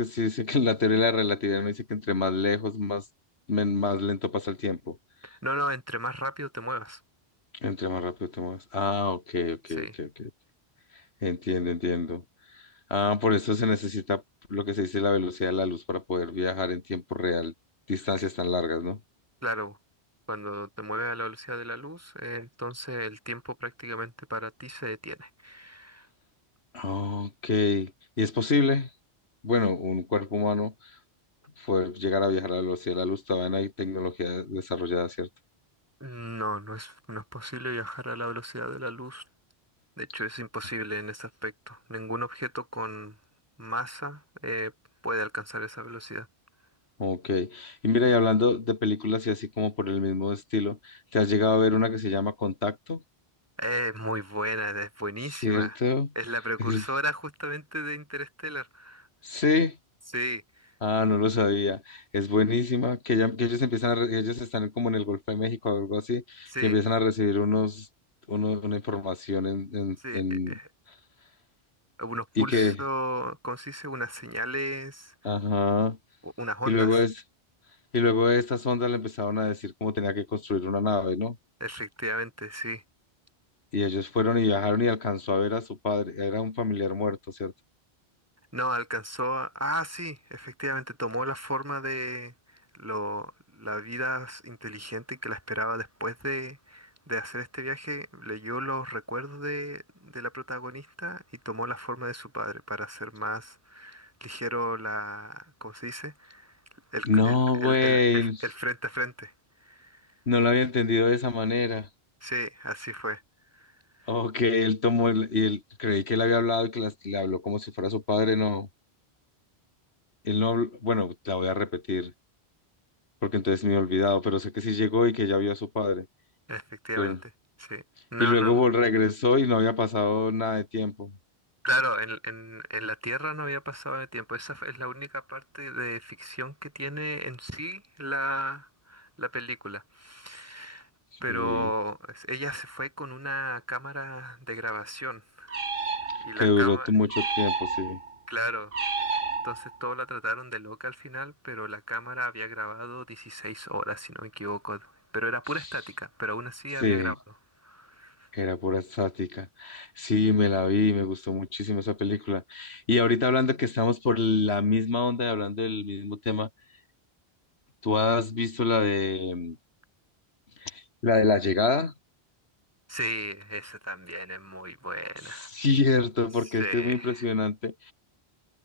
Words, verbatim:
Sí, dice que en la teoría de la relatividad me dice que entre más lejos, más, men- más lento pasa el tiempo. No, no, entre más rápido te muevas. Entre más rápido te mueves. Ah, ok, ok, ok, Sí, ok. Entiendo, entiendo. Ah, por eso se necesita lo que se dice la velocidad de la luz para poder viajar en tiempo real, distancias tan largas, ¿no? claro. Cuando te mueves a la velocidad de la luz, eh, entonces el tiempo prácticamente para ti se detiene. Ok. ¿Y es posible? Bueno, un cuerpo humano poder llegar a viajar a la velocidad de la luz, todavía no hay tecnología desarrollada, ¿cierto? No, no es, no es posible viajar a la velocidad de la luz. De hecho, es imposible en ese aspecto. Ningún objeto con masa eh, puede alcanzar esa velocidad. Ok. Y mira, y hablando de películas y así como por el mismo estilo, ¿te has llegado a ver una que se llama Contacto? Es muy buena, es buenísima. ¿Cierto? Es la Es- precursora justamente de Interstellar. Sí. Sí, Ah, no lo sabía. Es buenísima. Que, ya, que ellos empiezan a, re- ellos están como en el Golfo de México o algo así, y sí, empiezan a recibir unos, uno- una información en, en, sí. eh, en- eh, Unos y que, pulsos, ¿cómo se dice? Unas señales, ajá. u- unas Y luego ondas. es, y luego de estas ondas le empezaron a decir cómo tenía que construir una nave, ¿no? Efectivamente, sí. Y ellos fueron y viajaron y alcanzó a ver a su padre. Era un familiar muerto, ¿cierto? No, alcanzó a... Ah, sí, efectivamente, tomó la forma de lo, la vida inteligente que la esperaba después de, de hacer este viaje. Leyó los recuerdos de, de la protagonista y tomó la forma de su padre para hacer más ligero la... ¿Cómo se dice? El, el, No, el, el, el- güey, el frente a frente. no lo había entendido de esa manera. Sí, así fue. O que él tomó el- y él creí que él había hablado y que las- le habló como si fuera su padre, no. Él no, habl- bueno, la voy a repetir porque entonces me he olvidado, pero sé que sí llegó y que ya vio a su padre. Pero, Efectivamente, sí. y No, luego no, vol- regresó y no había pasado nada de tiempo. claro, en, en, en la Tierra no había pasado de tiempo. Esa es la única parte de ficción que tiene en sí la, la película. Sí, Pero es- ella se fue con una cámara de grabación. Y que la duró cámara, tu- mucho tiempo, sí. claro, entonces todos la trataron de loca al final, pero la cámara había grabado dieciséis horas, si no me equivoco. Pero era pura estática, pero aún así había Sí, grabado. era pura estática. Sí, me la vi, me gustó muchísimo esa película. Y ahorita hablando que estamos por la misma onda y hablando del mismo tema, ¿tú has visto la de la de la llegada? Sí, esa también es muy buena. Cierto, porque Sí. es que es muy impresionante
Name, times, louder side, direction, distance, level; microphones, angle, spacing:
voice 1, 0.0-3.0 3.5-5.0 7.6-10.3 11.2-12.2 12.9-14.2 14.5-17.5 17.9-19.0 26.7-27.9 28.2-28.9 29.4-30.7 31.6-35.3 47.0-53.0 55.4-56.1 56.6-56.8 59.2-59.8 60.8-67.9 68.3-70.6 72.4-72.8 75.2-76.0 76.7-77.1 77.9-81.4 83.7-87.5 107.0-108.4 110.3-111.9 114.1-118.7 120.2-122.1 123.2-126.1 127.0-127.2 128.2-131.1 141.3-141.7 146.1-148.0 156.8-157.1 158.3-166.5 167.8-169.6 170.6-171.9 175.3-177.9, left 4 dB, 80° left, 2.5 m, -26 dB
voice 2, 5.2-7.0 9.7-9.9 19.4-19.8 20.3-26.1 36.0-39.2 40.0-43.1 43.6-44.7 45.0-46.3 53.6-55.8 56.2-59.1 60.1-60.7 66.5-66.7 70.0-70.7 72.0-75.3 76.2-77.0 81.6-82.8 88.5-92.3 92.7-106.5 106.9-109.3 109.6-110.0 112.2-113.2 113.5-113.7 114.0-114.1 126.5-127.3 127.6-127.8 128.1-128.6 131.6-140.9 141.2-145.6 146.2-146.9 148.3-148.8 149.4-157.1 157.6-158.3 172.9-175.5 176.4-177.2, equal, 15° right, 4.1 m, -34 dB
sound 1, 145.5-146.5 147.1-148.1 148.7-149.9, right 4 dB, 60° right, 1.9 m, -30 dB
omnidirectional pair, 1.1 m